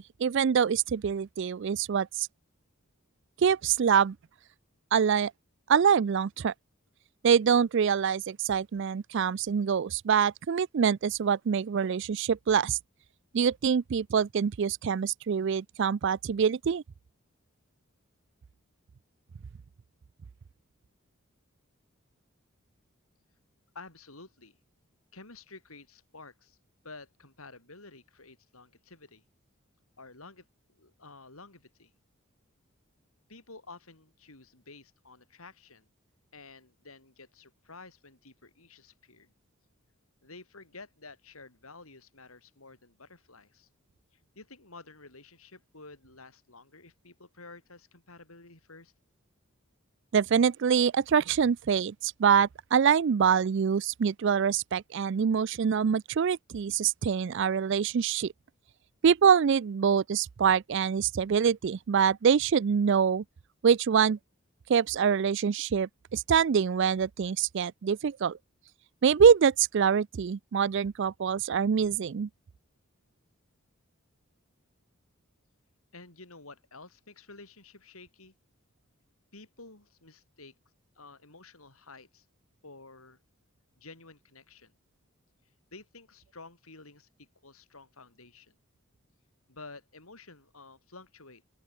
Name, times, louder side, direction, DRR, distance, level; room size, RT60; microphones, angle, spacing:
voice 1, 0.0-2.3 3.4-4.2 4.9-5.3 5.7-6.5 7.2-12.8 13.3-16.8 50.1-58.3 59.0-63.2 63.6-64.2 64.7-68.4 69.0-72.3, right 7 dB, 55° right, 0.4 m, -25 dB
voice 2, 23.7-24.6 25.1-26.6 26.8-29.2 30.0-30.4 30.7-31.9 33.3-35.9 36.3-39.3 40.2-43.7 44.1-48.9 75.9-78.3 79.3-80.6 80.9-82.3 82.6-83.2 83.8-84.7 85.7-88.5 89.5-91.4, left 3 dB, 80° left, 6.1 m, -51 dB
open air
head